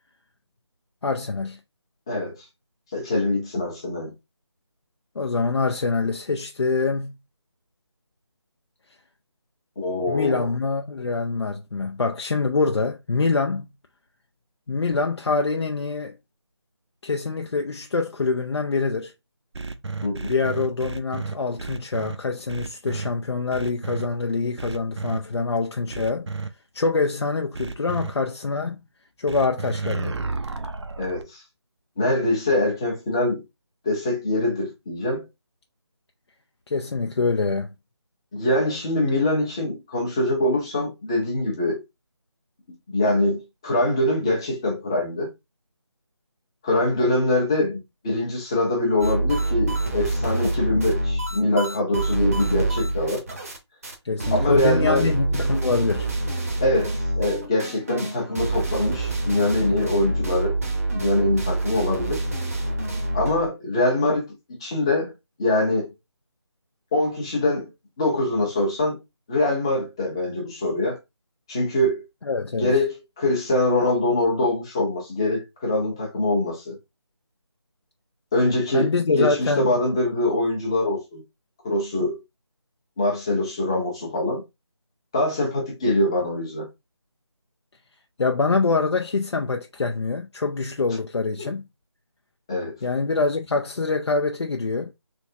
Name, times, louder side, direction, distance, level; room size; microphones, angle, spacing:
voice 1, 1.0-1.6 5.2-7.2 10.1-13.7 14.7-16.2 17.0-19.1 20.3-26.3 26.7-28.8 29.2-30.2 36.7-37.7 54.0-56.1 72.2-72.7 78.7-79.7 88.2-91.6 92.8-94.9, left 4 dB, 65° left, 0.5 m, -25 dB
voice 2, 2.9-4.1 9.8-10.5 20.0-20.3 31.0-31.4 32.0-33.4 33.8-35.2 38.3-41.8 42.9-45.3 46.6-47.8 48.0-53.2 54.3-55.1 56.6-60.6 60.9-62.2 63.1-64.3 64.6-65.1 65.4-65.9 66.9-67.7 68.0-69.0 69.3-71.0 71.5-72.0 72.6-76.8 78.3-81.2 81.6-82.2 83.0-84.4 85.1-86.7 91.4-91.5 92.5-92.7, left 1 dB, 10° left, 0.7 m, -23 dB
sound 1, 19.5-22.1 22.5-23.1 23.5-24.0 24.6-25.2 25.9-26.5 27.5-28.1 29.3-31.2, right 4 dB, 70° right, 0.6 m, -31 dB
sound 2, 49.0-53.6 53.8-53.9 54.2-63.5, right 2 dB, 30° right, 0.7 m, -26 dB
3.4 x 2.9 x 2.7 m
figure-of-eight pair, 170°, 15 cm